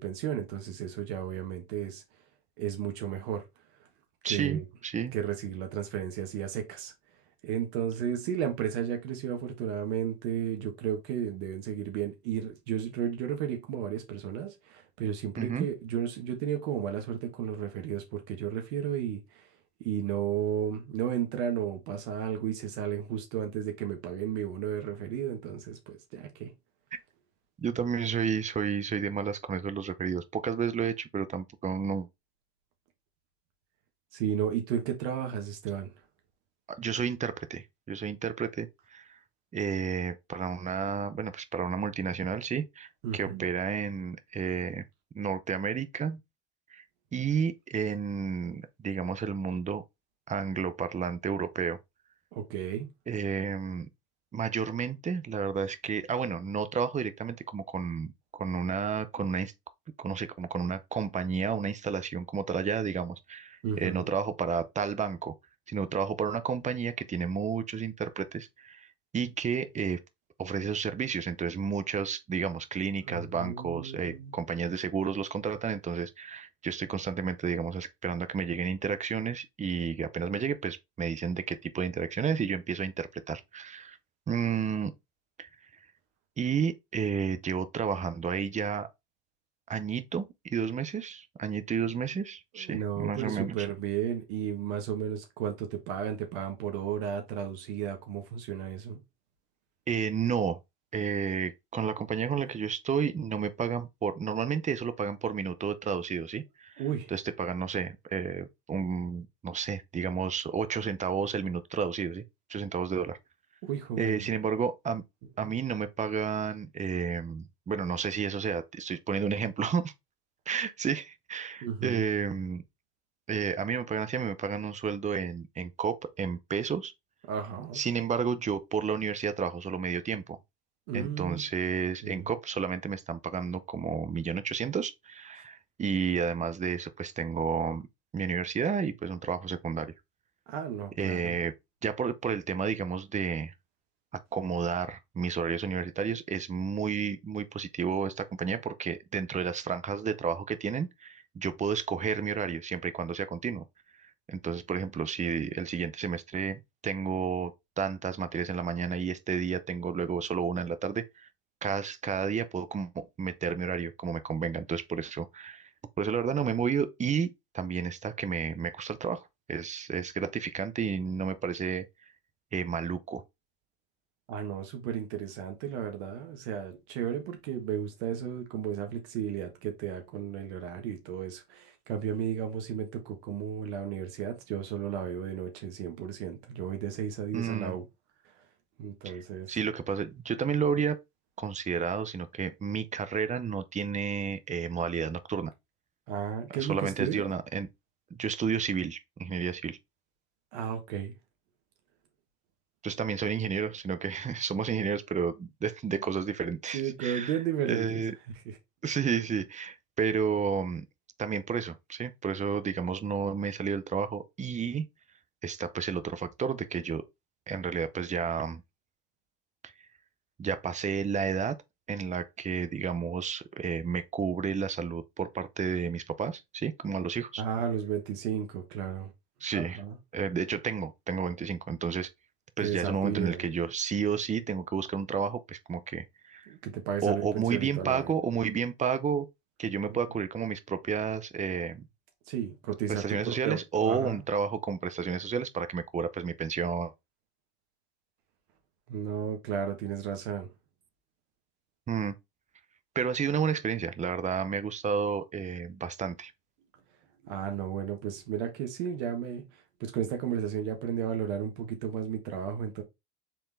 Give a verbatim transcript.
pensión. Entonces eso ya obviamente es, es mucho mejor Sí, que, sí. que recibir la transferencia así a secas. Entonces, sí, la empresa ya creció afortunadamente, yo creo que deben seguir bien. Y re- yo, re- yo referí como a varias personas, pero siempre Ujú. que yo, no sé, yo he tenido como mala suerte con los referidos porque yo refiero y, y no, no entran o pasa algo y se salen justo antes de que me paguen mi bono de referido. Entonces, pues ya que. Yo también soy, soy, soy de malas con eso de los referidos. Pocas veces lo he hecho, pero tampoco no. Sí, no. ¿Y tú en qué trabajas, Esteban? Yo soy intérprete. Yo soy intérprete eh, para una, bueno, pues para una multinacional, sí, que Ujú. opera en eh, Norteamérica y en, digamos, el mundo angloparlante europeo. Ok, Em, Mayormente, la verdad es que, ah, bueno, no trabajo directamente como con, con una, con una, ins- con, no sé, como con una compañía, una instalación como tal allá, digamos. Eh, no ujú, trabajo para tal banco, sino trabajo para una compañía que tiene muchos intérpretes y que eh, ofrece sus servicios. Entonces, muchas, digamos, clínicas, bancos, eh, mm, compañías de seguros los contratan. Entonces, yo estoy constantemente, digamos, esperando a que me lleguen interacciones y apenas me llegue, pues me dicen de qué tipo de interacciones y yo empiezo a interpretar. Mm, y eh, llevo trabajando ahí ya añito y dos meses, añito y dos meses, sí, No, más o pero súper menos. bien. ¿Y más o menos cuánto te pagan? ¿Te pagan por hora traducida? ¿Cómo funciona eso? Eh, no, eh, con la compañía con la que yo estoy no me pagan por, normalmente eso lo pagan por minuto traducido, ¿sí? Uy, Entonces te pagan, no sé, eh, un, no sé, digamos ocho centavos el minuto traducido, ¿sí? Ocho centavos de dólar. uy, Eh, sin joven. embargo, a, a mí no me pagan, eh, bueno, no sé si eso sea, te estoy poniendo un ejemplo, ¿sí? Ujú, Em, eh, a mí no me pagan así, a mí me pagan un sueldo en, en C O P, en pesos. ajá. Sin embargo, yo por la universidad trabajo solo medio tiempo. Mm, Entonces, en sí. C O P solamente me están pagando como un millón ochocientos y además de eso, pues tengo mi universidad y pues un trabajo secundario. Ah, no, claro. Eh, ya por, por el tema, digamos, de acomodar mis horarios universitarios, es muy, muy positivo esta compañía porque dentro de las franjas de trabajo que tienen, yo puedo escoger mi horario siempre y cuando sea continuo. Entonces, por ejemplo, si el siguiente semestre tengo tantas materias en la mañana y este día tengo luego solo una en la tarde, cada, cada día puedo como meter mi horario como me convenga. Entonces, por eso, por eso la verdad no me he movido y también está que me, me gusta el trabajo. Es, es gratificante y no me parece eh, maluco. Ah, no, súper interesante, la verdad. O sea, chévere porque me gusta eso, como esa flexibilidad que te da con el horario y todo eso. En cambio, a mí, digamos, si me tocó como la universidad, yo solo la veo de noche, cien por ciento. Yo voy de seis a diez a la Mm, U. sí, Entonces, lo que pasa, yo también lo habría considerado, sino que mi carrera no tiene eh, modalidad nocturna, ah, ¿qué es lo que solamente es estudias? diurna. En- yo estudio civil, ingeniería civil. Ah, ok. Pues también soy ingeniero, sino que somos ingenieros, pero de, de cosas Sí, de diferentes. cosas bien diferentes. Eh, sí, sí, pero mm, también por eso, ¿sí? Por eso, digamos, no me he salido del trabajo y está pues el otro factor de que yo en realidad pues ya, ya pasé la edad en la que, digamos, eh, me cubre la salud por parte de mis papás, ¿sí? Como a los hijos. Ah, los veinticinco, claro. Sí, Ajá. eh, de hecho tengo, tengo veinticinco, entonces Qué pues ya es un momento en el desafío. que yo sí o sí tengo que buscar un trabajo, pues como que Que te pague o, salud y o muy pensión y bien toda la pago vaina. o muy bien pago, que yo me pueda cubrir como mis propias eh, Sí, cotizar tu prestaciones sociales propio. o un Ajá. trabajo con prestaciones sociales para que me cubra pues mi pensión. No, claro, tienes razón. Mm, Pero ha sido una buena experiencia, la verdad me ha gustado eh, bastante. Ah, no, bueno, pues mira que sí, ya me, pues con esta conversación ya aprendí a valorar un poquito más mi trabajo, entonces.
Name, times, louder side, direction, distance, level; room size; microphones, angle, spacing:
voice 1, 0.0-2.0 2.6-3.4 4.3-4.6 5.1-6.9 7.4-19.5 19.8-26.5 34.1-35.9 43.0-43.5 52.3-52.9 63.6-64.1 73.0-74.4 92.5-99.0 106.8-107.1 113.6-114.3 115.4-115.5 121.6-122.0 127.3-127.8 130.9-131.4 132.0-132.3 140.5-141.4 174.3-187.8 188.8-189.6 196.1-197.3 200.5-201.1 205.9-206.0 206.7-208.0 208.4-208.6 227.4-229.1 229.5-230.0 232.6-233.5 236.5-238.2 239.9-240.0 242.3-244.2 248.9-250.5 257.2-259.5 259.8-262.8, right 9 dB, 75° right, 1.5 m, -33 dB
voice 2, 4.2-5.1 15.4-15.7 26.9-27.0 27.6-32.1 36.7-39.2 39.5-44.8 45.1-46.2 46.7-46.8 47.1-49.8 50.3-51.8 53.1-53.9 54.3-59.5 60.0-65.3 65.7-68.9 69.1-70.0 70.4-84.0 84.3-84.9 85.4-85.5 86.4-88.9 89.7-93.7 99.9-100.6 100.9-106.8 107.1-112.2 112.5-113.2 114.0-115.0 115.4-119.9 120.5-122.6 123.3-126.9 127.7-130.4 130.9-137.9 138.1-139.9 141.0-141.5 141.8-143.5 144.3-153.6 154.0-157.5 157.8-161.3 161.6-165.7 166.0-167.3 167.5-171.9 172.5-173.2 187.3-187.8 189.0-191.0 191.4-195.5 196.6-197.7 198.1-199.8 202.8-207.4 207.7-208.1 208.8-210.8 211.2-214.9 215.4-217.0 217.5-218.6 219.6-219.7 220.4-221.6 221.9-227.4 229.4-229.8 230.1-232.1 232.6-236.5 237.0-239.3 239.6-241.8 242.9-246.9 251.9-252.1 253.0-256.3, right 6 dB, 20° right, 0.6 m, -31 dB
4.6 x 3.5 x 3.3 m
supercardioid pair, 100°, 33 cm